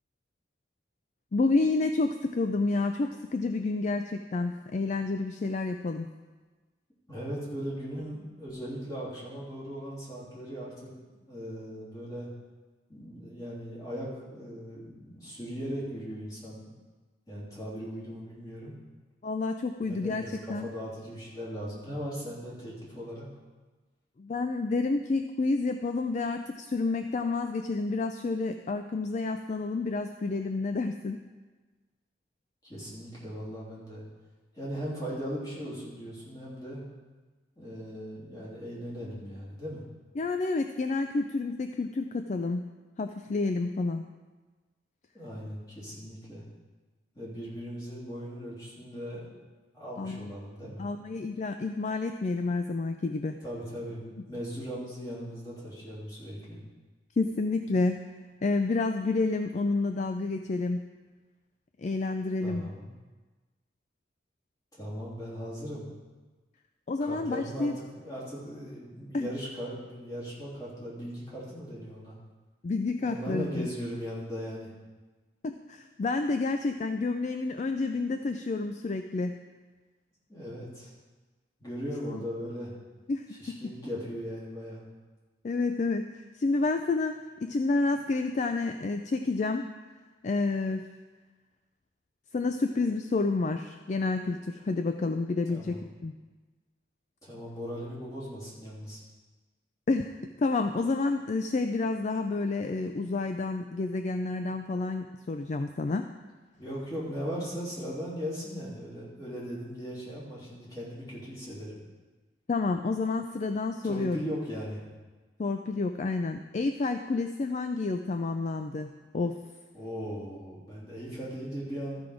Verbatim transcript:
Bugün yine çok sıkıldım ya. Çok sıkıcı bir gün gerçekten. Eğlenceli bir şeyler yapalım. Evet, böyle günün özellikle akşama doğru olan saatleri artık e, böyle yani ayak e, sürüyerek yürüyor insan. Yani tabiri uydu mu bilmiyorum. Vallahi çok uydu Böyle biraz kafa gerçekten. dağıtıcı bir şeyler lazım. Ne var sende teklif olarak? Ben derim ki quiz yapalım ve artık sürünmekten vazgeçelim. Biraz şöyle arkamıza yaslanalım, biraz gülelim. Ne dersin? Kesinlikle, vallahi ben de. Yani hem faydalı bir şey olsun diyorsun hem de e, yani eğlenelim yani, değil mi? Yani evet, genel kültürümüze kültür katalım. Hafifleyelim falan. Aynen, kesinlikle. Ve birbirimizin boyunun ölçüsünü de Al, almış olalım, değil mi? almayı ihla- ihmal etmeyelim her zamanki gibi. Tabii tabii. Mezuramızı yanımızda taşıyalım sürekli. Kesinlikle. Ee, biraz gülelim, onunla dalga geçelim, eğlendirelim. Tamam. Tamam, ben hazırım. O zaman Kartlarımı başlayayım. artık artık e, yarış kar- yarışma kartları, bilgi kartı mı deniyor ona? Bilgi Onlarla kartları. geziyorum yanımda yani. Ben de gerçekten gömleğimin ön cebinde taşıyorum sürekli. Evet. Görüyorum orada böyle şişkinlik yapıyor yani bayağı. Evet, evet. Şimdi ben sana içinden rastgele bir tane e, çekeceğim. E, Sana sürpriz bir sorum var. Genel kültür. Hadi bakalım, bilebilecek Tamam. misin? Tamam, moralimi bu bozmasın yalnız. Tamam, o zaman e, şey biraz daha böyle e, uzaydan, gezegenlerden falan soracağım sana. Yok yok, ne varsa sıradan gelsin yani, öyle öyle dedim diye şey yapma, şimdi kendimi kötü hissederim. Tamam, o zaman sıradan Torpil soruyorum. yok yani. Torpil yok, aynen. Eyfel Kulesi hangi yıl tamamlandı? Of. Oo, ben de Eyfel deyince bir an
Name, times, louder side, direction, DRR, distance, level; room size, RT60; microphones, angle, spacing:
voice 1, 1.3-6.1 19.2-20.2 20.5-20.7 24.2-31.2 40.2-42.6 43.0-44.0 50.0-50.3 50.8-53.4 57.2-58.0 58.4-60.8 61.8-62.7 66.9-67.8 69.1-69.3 72.6-73.7 75.4-79.4 82.1-82.2 83.1-83.6 85.4-89.7 90.2-90.9 92.3-96.1 99.9-100.1 100.4-106.1 112.5-114.2 115.4-118.9 119.1-119.4, left 3 dB, 40° left, 7 dB, 0.4 m, -29 dB
voice 2, 7.1-10.9 11.3-12.3 12.9-16.7 17.3-18.7 19.8-23.3 32.6-34.0 34.5-36.8 37.6-39.8 45.1-46.4 47.1-49.3 49.7-50.9 53.4-56.6 62.4-62.9 64.8-65.9 67.0-72.2 73.0-74.7 80.3-80.9 81.6-82.7 83.4-84.8 95.5-95.9 97.2-99.0 106.6-111.8 113.8-114.8 119.7-122.0, equal, 20° left, -8 dB, 3.2 m, -38 dB
13.5 x 6.0 x 4.9 m, 1.3 s
head